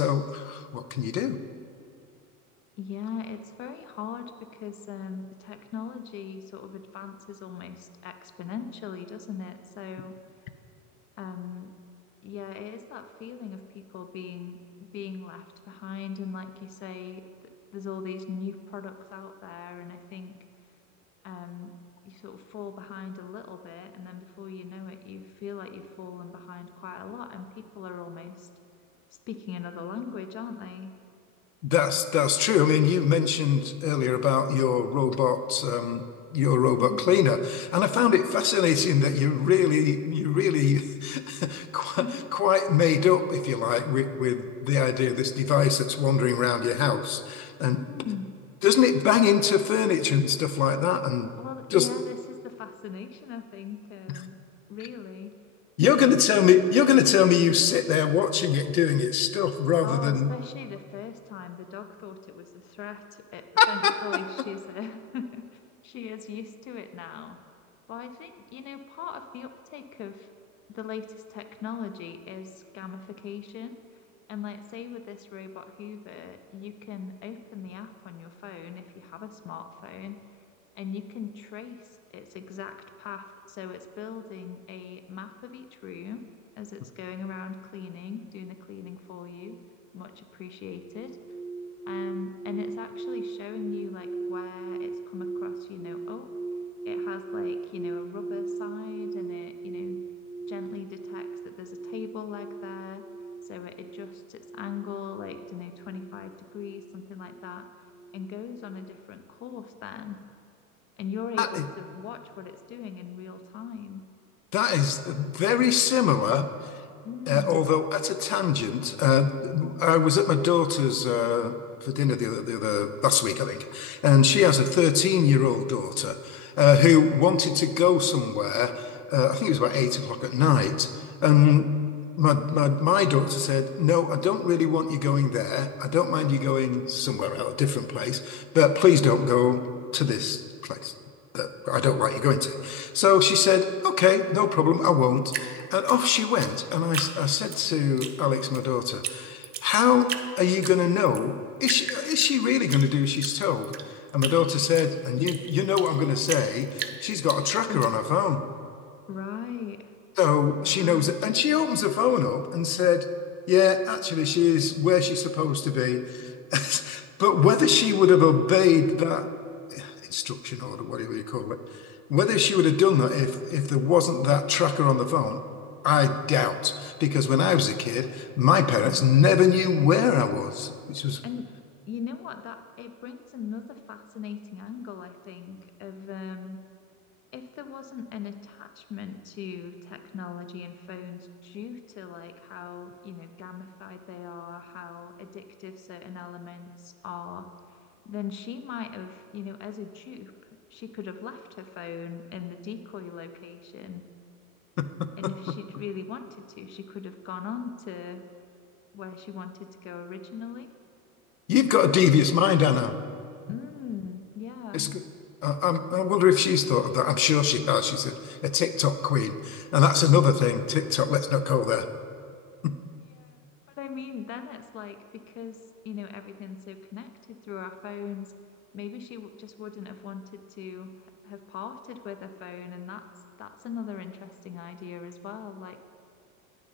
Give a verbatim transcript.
So, what can you do? Yeah, it's very hard because um, the technology sort of advances almost exponentially, doesn't it? So, um, yeah, it is that feeling of people being being left behind, and like you say, th- there's all these new products out there, and I think um, you sort of fall behind a little bit, and then before you know it, you feel like you've fallen behind quite a lot, and people are almost speaking another language, aren't they? That's that's true. I mean, you mentioned earlier about your robot, um, your robot cleaner, and I found it fascinating that you really, you really quite, quite made up, if you like, with, with the idea of this device that's wandering around your house, and doesn't it bang into furniture and stuff like that? And Well, yeah, just this is the fascination, I think, um, really. you're going to tell me, you're going to tell me you sit there watching it doing its stuff rather Oh, than. especially the first time the dog thought it was a threat. It, thankfully, she's uh, she is used to it now. But I think, you know, part of the uptake of the latest technology is gamification. And like, say with this robot Hoover, you can open the app on your phone if you have a smartphone, and you can trace its exact path. So it's building a map of each room as it's going around cleaning, doing the cleaning for you, much appreciated. Um, and it's actually showing you like where it's come across, you know, oh, it has like, you know, a rubber side, and it, you know, gently detects that there's a table leg there. So it adjusts its angle, like, you know, twenty-five degrees, something like that, and goes on a different course then. And you're able That, to watch what it's doing in real time. that is very similar, uh, although at a tangent. Uh, I was at my daughter's uh, for dinner the other, the other last week, I think, and she has a thirteen-year-old daughter uh, who wanted to go somewhere. Uh, I think it was about eight o'clock at night, and my, my my daughter said, "No, I don't really want you going there. I don't mind you going somewhere else, a different place, but please don't go to this place that I don't like you going to." So she said, "Okay, no problem, I won't." And off she went. And I, I said to Alex, my daughter, "How are you going to know? Is she, is she really going to do as she's told?" And my daughter said, and you, you know what I'm going to say, she's got a tracker on her phone. Right. So she knows it. And she opens the phone up and said, "Yeah, actually, she is where she's supposed to be." But whether she would have obeyed that instruction order, whatever you call it, whether she would have done that if, if there wasn't that tracker on the phone, I doubt. Because when I was a kid, my parents never knew where I was, which was. And you know what? That it brings another fascinating angle, I think, of um, if there wasn't an attachment to technology and phones due to like how, you know, gamified they are, how addictive certain elements are, then she might have, you know, as a dupe, she could have left her phone in the decoy location. And if she'd really wanted to, she could have gone on to where she wanted to go originally. You've got a devious mind, Anna. Mm, yeah. It's, g- I, I'm- I wonder if she's thought of that. I'm sure she has. She's a, a TikTok queen. And that's another thing. TikTok, let's not go there. But I mean, then it's like, because, you know, everything's so connected through our phones, maybe she w- just wouldn't have wanted to have parted with her phone, and that's that's another interesting idea as well. Like,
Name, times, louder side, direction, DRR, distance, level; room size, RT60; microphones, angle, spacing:
voice 1, 0.0-1.4 31.6-36.0 36.3-42.0 42.3-47.8 48.6-51.3 51.7-51.9 54.1-54.2 55.8-60.3 63.6-63.9 111.4-111.7 114.5-116.5 117.3-121.6 121.8-130.9 131.2-131.7 132.2-139.6 139.9-140.9 141.3-150.1 150.4-153.7 154.1-158.4 160.2-163.1 163.5-169.3 169.7-175.4 175.8-181.2 204.8-205.3 211.5-212.9 214.7-215.0 215.4-221.9 222.6-222.7, left 9 dB, 80° left, 10 dB, 0.6 m, -23 dB
voice 2, 2.8-10.1 11.2-11.7 12.2-14.6 14.9-20.4 21.2-21.7 22.1-28.5 29.3-30.9 36.8-37.0 37.9-38.3 42.0-42.2 47.7-48.3 51.4-54.4 54.7-55.4 55.8-55.9 59.8-67.4 67.9-70.3 70.7-73.8 74.3-80.2 80.7-86.2 86.6-89.6 89.9-91.1 91.9-96.3 96.9-100.0 100.5-103.1 103.5-107.7 108.1-110.2 111.0-114.0 117.0-117.6 156.8-157.8 159.1-159.9 160.6-161.2 178.6-179.1 181.2-181.5 181.9-186.6 187.3-197.5 198.0-200.3 200.7-204.0 205.2-208.2 208.9-210.7 213.5-214.9 223.1-223.4 223.7-225.6 225.8-228.3 228.7-233.0 233.4-235.8, left 8 dB, 30° left, 9 dB, 0.5 m, -39 dB
sound 1, 90.9-108.3 108.5-108.9, right 4 dB, 5° left, 0.8 m, -38 dB
Drip, 145.3-147.6 148.0-148.6 149.0-149.2 149.4-150.3 150.6-151.2 151.6-152.8 153.2-155.9 156.3-157.9, right 9 dB, 25° right, 0.5 m, -33 dB
9.1 x 6.4 x 4.0 m, 2.6 s
hypercardioid pair, 95°, 43 cm